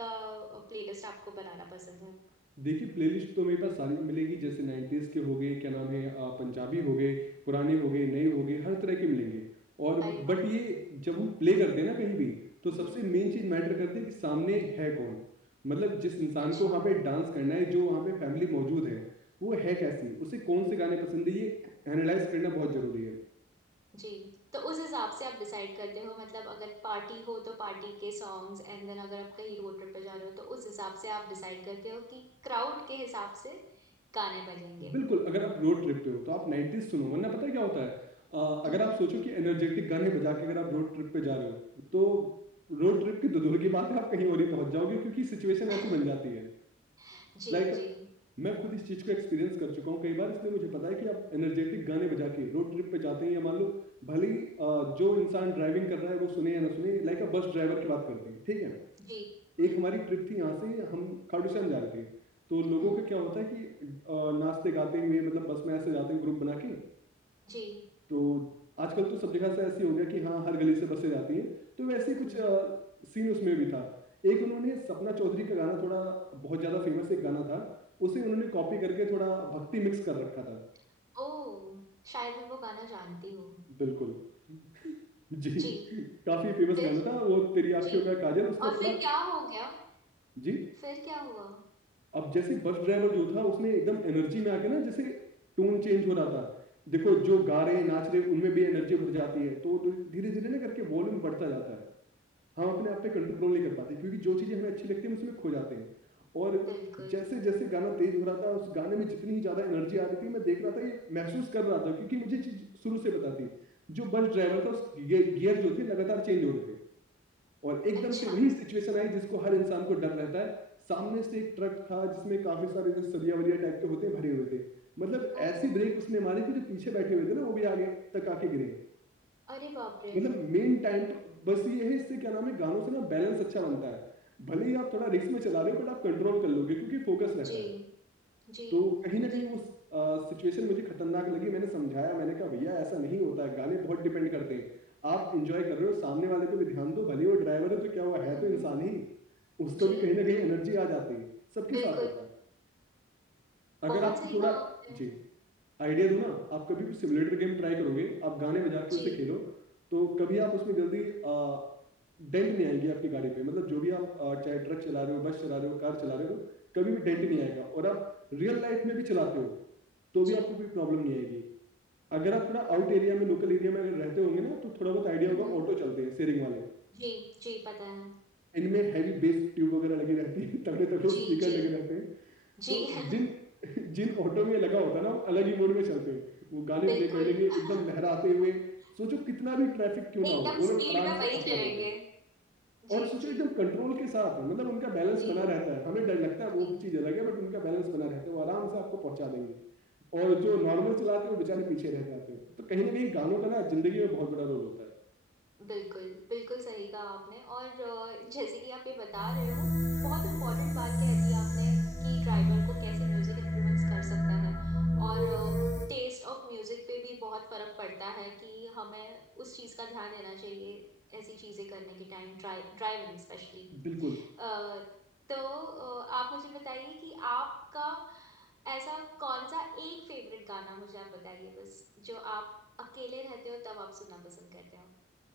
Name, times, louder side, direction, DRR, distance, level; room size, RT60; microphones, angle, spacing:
voice 1, 0.0-2.2 10.0-10.4 12.7-13.0 16.4-16.8 23.9-35.0 38.6-39.0 45.7-46.0 47.0-48.1 59.1-59.2 59.6-59.8 62.8-63.0 67.5-67.8 72.3-72.4 81.1-83.6 85.5-85.9 86.8-86.9 87.8-88.1 88.6-89.8 90.8-91.6 100.5-100.7 106.5-107.3 117.9-118.4 125.3-125.8 129.5-130.3 137.4-137.8 138.5-138.8 139.3-139.4 148.3-148.7 149.7-150.3 151.7-152.1 153.9-155.0 158.9-159.3 167.1-167.5 170.3-170.5 175.3-175.6 176.9-178.1 181.0-181.7 182.6-183.2 186.8-187.9 190.2-192.0 192.8-193.5 195.2-195.5 196.5-196.8 205.6-215.6 215.9-220.8 221.1-223.7 224.0-224.9 225.3-232.5 232.8-234.9, right 1 dB, 20° right, 5 dB, 5.0 m, -40 dB
voice 2, 2.6-7.2 7.5-9.5 9.8-12.3 12.6-15.2 15.6-19.0 19.4-21.5 21.9-23.2 34.8-37.9 38.3-41.6 41.9-42.3 42.7-46.5 47.5-47.8 48.4-53.7 54.0-58.7 59.6-62.1 62.5-66.8 68.1-68.5 68.8-71.5 71.8-72.7 73.1-73.9 74.2-77.6 78.0-80.6 83.8-84.2 84.5-84.9 85.3-85.6 85.9-88.9 90.4-90.6 92.1-95.2 95.6-96.5 96.9-101.8 102.6-105.9 106.3-106.6 107.1-113.5 113.9-116.8 117.6-120.5 120.9-124.6 125.0-128.8 130.1-134.0 134.4-137.6 138.7-139.6 139.9-144.6 145.0-149.0 149.6-151.3 151.6-151.9 153.8-154.6 155.0-155.2 155.8-159.4 159.9-161.6 162.2-166.4 166.7-168.0 168.3-169.5 170.1-171.4 172.1-176.6 178.5-182.0 182.7-183.3 183.6-186.2 186.5-188.6 189.0-191.7 192.9-199.6 200.1-202.4 202.7-204.9 223.7-224.2, right 1 dB, 45° right, 1 dB, 4.1 m, -30 dB
sound 1, 209.1-215.9, equal, 15° left, 4.1 m, -30 dB
25.0 x 16.5 x 9.5 m, 0.70 s
head